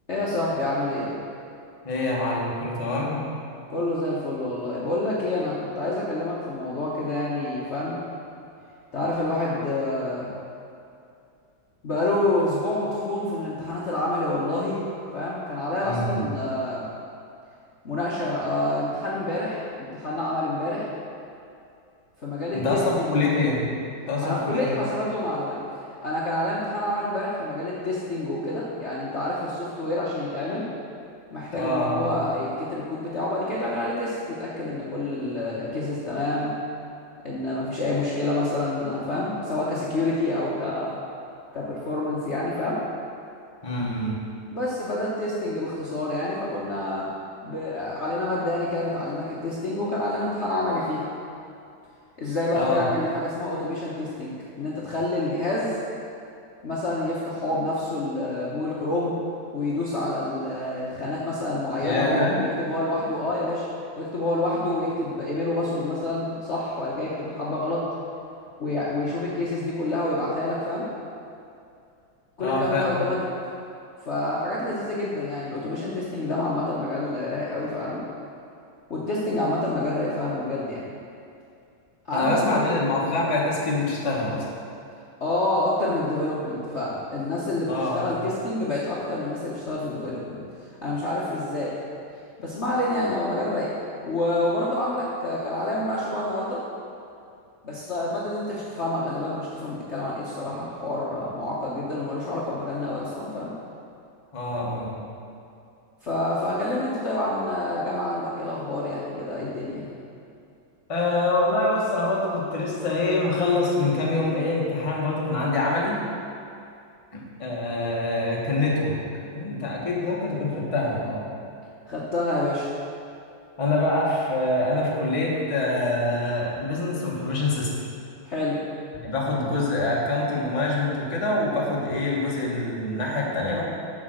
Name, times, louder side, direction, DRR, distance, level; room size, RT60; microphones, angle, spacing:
voice 1, 0.1-1.2 3.7-8.0 8.9-10.3 11.8-14.8 15.1-16.9 17.8-20.9 22.2-23.4 24.2-25.6 26.0-30.6 31.3-36.5 37.2-40.9 41.5-42.8 44.5-47.1 47.4-51.0 52.2-55.7 56.6-59.2 59.5-63.6 64.0-67.9 68.6-70.9 72.4-73.2 74.0-78.0 78.9-80.8 82.0-82.9 85.2-90.4 90.8-91.7 92.4-93.7 94.0-96.6 97.6-103.5 106.0-109.8 121.9-122.7 128.2-128.6, left 1 dB, 45° left, -7 dB, 1.1 m, -28 dB
voice 2, 1.8-3.2 15.8-16.3 22.5-23.6 24.1-24.8 31.5-32.1 43.6-44.2 52.5-52.9 61.8-62.4 72.4-72.9 82.1-84.4 87.7-88.2 104.3-105.0 110.9-116.1 117.1-119.0 119.3-121.3 123.6-127.7 128.9-133.6, left 2 dB, 20° left, -4 dB, 1.0 m, -25 dB
8.1 x 5.0 x 6.4 m, 2.5 s
omnidirectional pair, 2.1 m